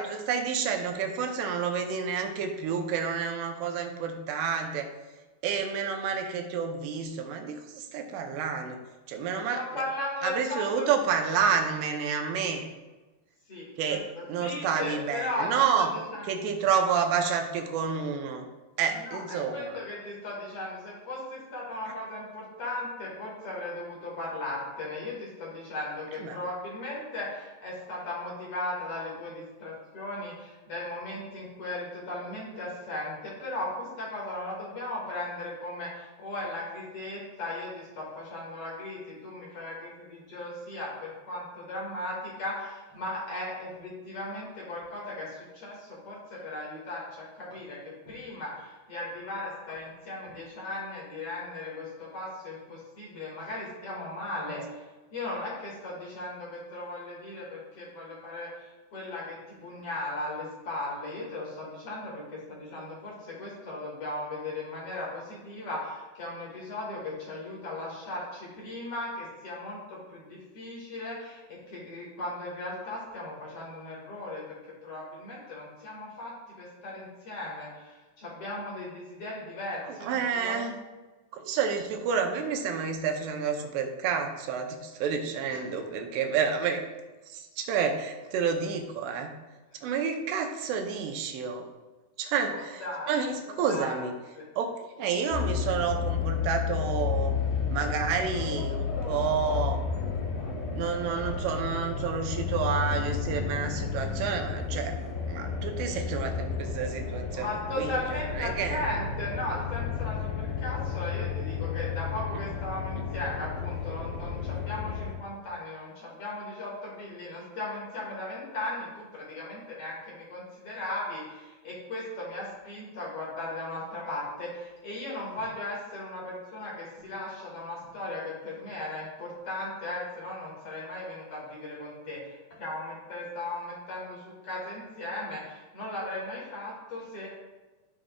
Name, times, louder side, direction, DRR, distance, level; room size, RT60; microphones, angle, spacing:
voice 1, 0.0-4.9 5.4-8.8 9.1-9.8 10.2-12.7 13.8-15.9 16.2-18.5 18.8-19.7 26.2-26.4 79.8-80.8 81.3-86.8 87.3-89.3 89.7-91.7 92.2-92.8 93.1-94.1 94.6-94.7 95.0-97.4 97.7-99.8 100.7-105.0 105.3-107.5 107.8-108.8, right 6 dB, 90° right, 4 dB, 2.9 m, -29 dB
voice 2, 9.5-10.8 13.5-16.3 18.8-54.9 55.1-74.6 74.8-80.6 85.5-85.9 92.5-93.1 93.5-94.0 94.3-94.5 95.0-95.5 107.3-137.3, left 2 dB, 45° left, -4 dB, 2.4 m, -37 dB
sound 1, 95.3-115.1, left 6 dB, 90° left, 3.7 m, -32 dB
14.5 x 4.9 x 2.4 m, 1.2 s
omnidirectional pair, 4.7 m